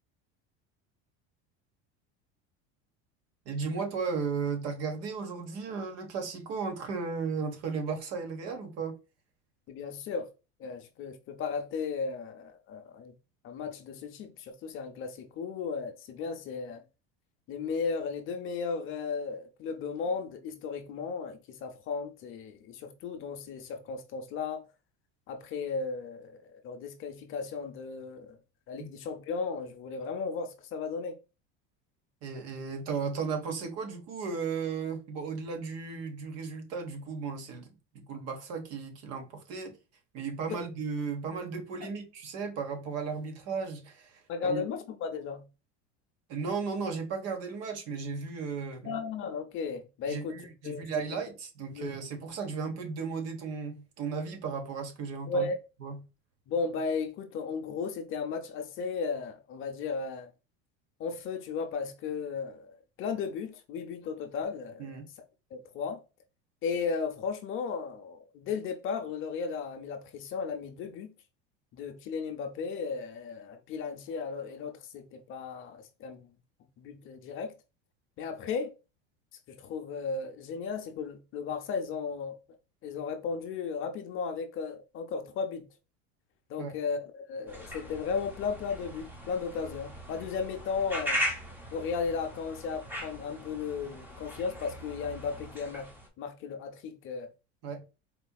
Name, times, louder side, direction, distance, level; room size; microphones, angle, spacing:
voice 1, 3.4-9.0 28.8-28.9 32.2-39.8 40.1-44.6 46.3-49.0 50.1-55.5 55.8-56.0 64.8-65.1 86.6-86.8 97.6-97.8, right 5 dB, 50° right, 1.2 m, -35 dB
voice 2, 9.7-10.3 10.6-13.1 13.4-16.8 17.5-24.6 25.3-28.4 28.7-31.2 40.5-40.6 44.3-45.5 48.8-51.2 51.7-52.0 55.3-55.6 56.5-60.3 61.0-65.0 65.5-66.0 66.6-71.1 71.7-76.3 76.8-77.5 78.2-78.7 79.5-82.4 82.8-85.7 86.5-87.0 87.2-91.2 91.7-95.9 96.2-97.3, left 5 dB, 40° left, 0.7 m, -35 dB
sound 1, 87.5-96.1, equal, 5° right, 0.8 m, -39 dB
4.3 x 2.8 x 2.2 m
supercardioid pair, 145°, 32 cm